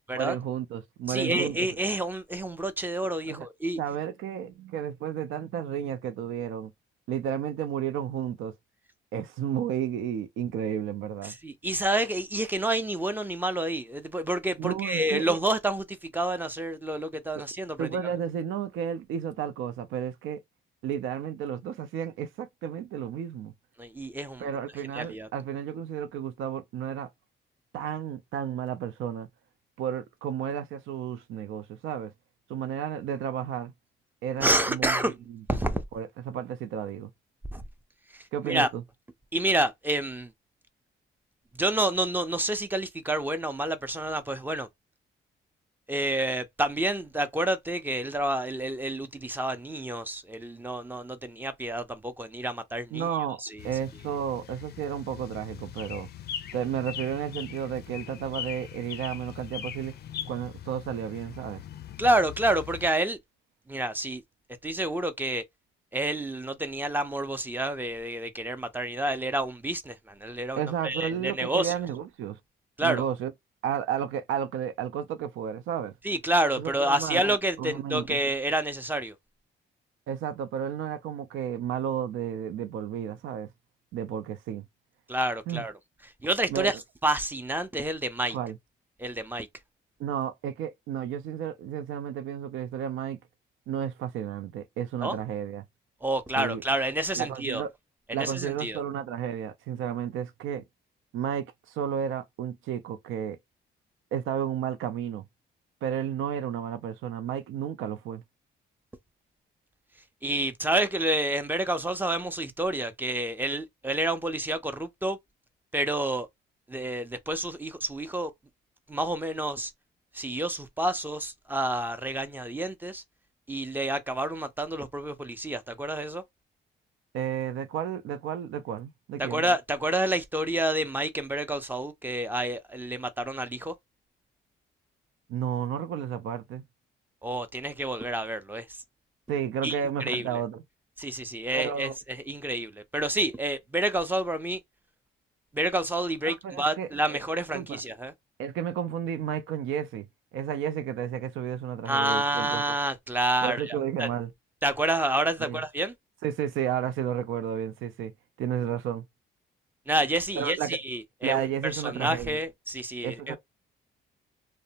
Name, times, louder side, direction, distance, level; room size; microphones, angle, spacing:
voice 1, 0.1-1.7 3.3-3.5 3.8-6.7 7.1-8.5 9.1-11.3 14.6-15.2 17.4-17.5 17.8-20.4 20.8-23.5 24.4-27.1 27.7-29.3 29.8-32.1 32.5-33.7 34.2-35.4 35.9-37.1 38.3-38.8 52.9-56.1 56.5-59.9 60.3-61.6 70.6-72.4 72.8-73.3 73.6-75.9 76.6-77.2 77.6-78.2 80.1-83.5 83.9-84.7 85.5-85.6 86.5-86.7 88.3-88.6 90.0-93.2 93.7-95.6 96.4-96.6 97.2-97.7 98.1-100.6 101.1-103.4 104.1-105.2 105.8-108.2 127.1-129.4 135.3-136.6 139.3-140.6 141.5-142.0 146.2-147.2 147.5-147.8 148.4-150.1 150.3-152.6 153.4-154.3 155.4-155.6 156.2-158.1 158.4-159.0 160.4-160.8 161.2-162.4 163.0-163.4, right 9 dB, 80° right, 0.4 m, -32 dB
voice 2, 1.1-3.8 11.2-17.9 23.8-24.5 24.9-25.3 34.4-35.2 35.5-35.8 37.5-37.6 38.1-38.7 39.3-40.3 41.5-44.7 45.9-53.1 53.4-53.6 62.0-63.2 63.7-64.2 64.6-65.4 65.9-71.7 72.8-73.0 76.0-79.1 85.1-85.7 86.2-88.4 89.0-89.5 95.0-95.1 96.0-97.6 98.1-98.8 110.2-115.2 115.7-116.3 116.7-118.3 118.9-119.7 120.1-123.0 123.5-126.2 129.2-133.7 137.2-138.7 139.6-140.4 141.0-144.6 145.5-148.1 151.9-154.1 154.6-155.9 159.9-163.4, right 1 dB, 10° right, 0.4 m, -29 dB
sound 1, 53.6-62.9, left 10 dB, 55° left, 0.4 m, -41 dB
2.6 x 2.0 x 2.8 m
cardioid pair, 90°, 20 cm